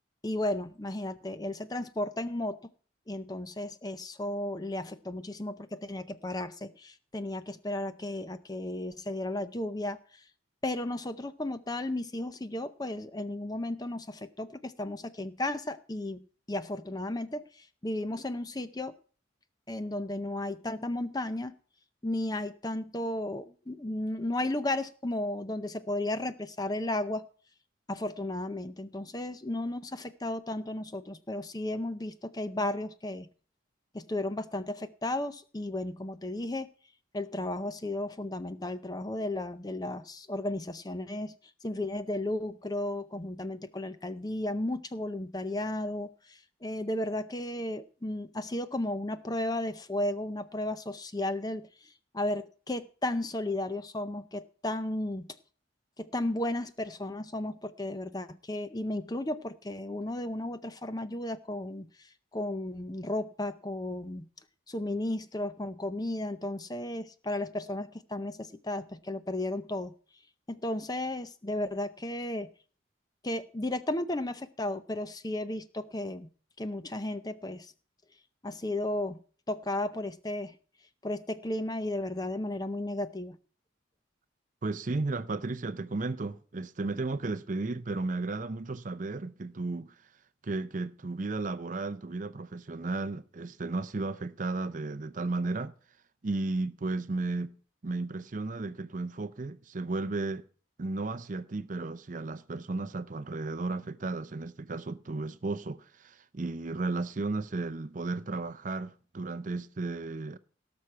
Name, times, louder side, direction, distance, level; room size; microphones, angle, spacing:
voice 1, 0.2-2.6 3.1-10.2 10.6-18.9 19.7-21.5 22.0-27.2 27.9-33.3 33.9-36.7 37.1-41.3 41.6-55.3 56.0-64.3 64.7-69.9 70.5-72.5 73.2-76.3 76.6-77.7 78.4-79.2 79.5-80.6 81.0-83.4, left 1 dB, 20° left, 0.6 m, -34 dB
voice 2, 84.6-90.0 90.4-95.7 96.2-97.5 97.8-100.4 100.8-110.4, right 3 dB, 40° right, 0.5 m, -34 dB
17.5 x 6.2 x 5.6 m
head